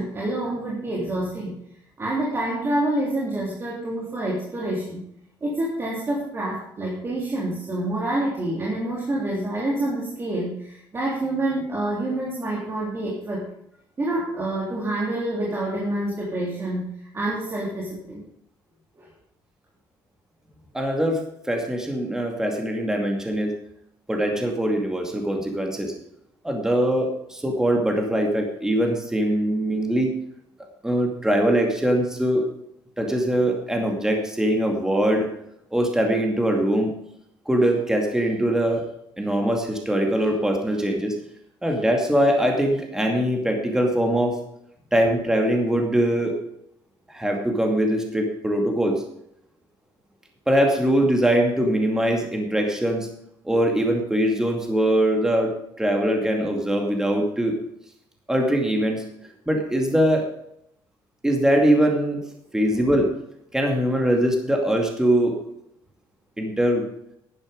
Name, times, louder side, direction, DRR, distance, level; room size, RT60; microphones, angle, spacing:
voice 1, 0.0-1.6 2.0-5.0 5.4-13.4 14.0-18.2 19.0-19.1, right 1 dB, 30° right, -4 dB, 3.4 m, -27 dB
voice 2, 20.7-23.5 24.1-25.9 26.4-30.1 30.8-32.4 33.0-35.3 35.7-36.9 37.5-38.8 39.2-41.1 41.6-44.4 44.9-46.3 47.1-49.0 50.5-53.1 53.4-55.5 55.8-57.5 58.3-59.1 59.5-60.3 61.2-62.2 62.5-63.1 63.5-65.3 66.4-66.8, right 1 dB, 5° right, 2 dB, 2.4 m, -22 dB
11.5 x 9.7 x 5.2 m, 0.76 s
cardioid pair, 115°, 8 cm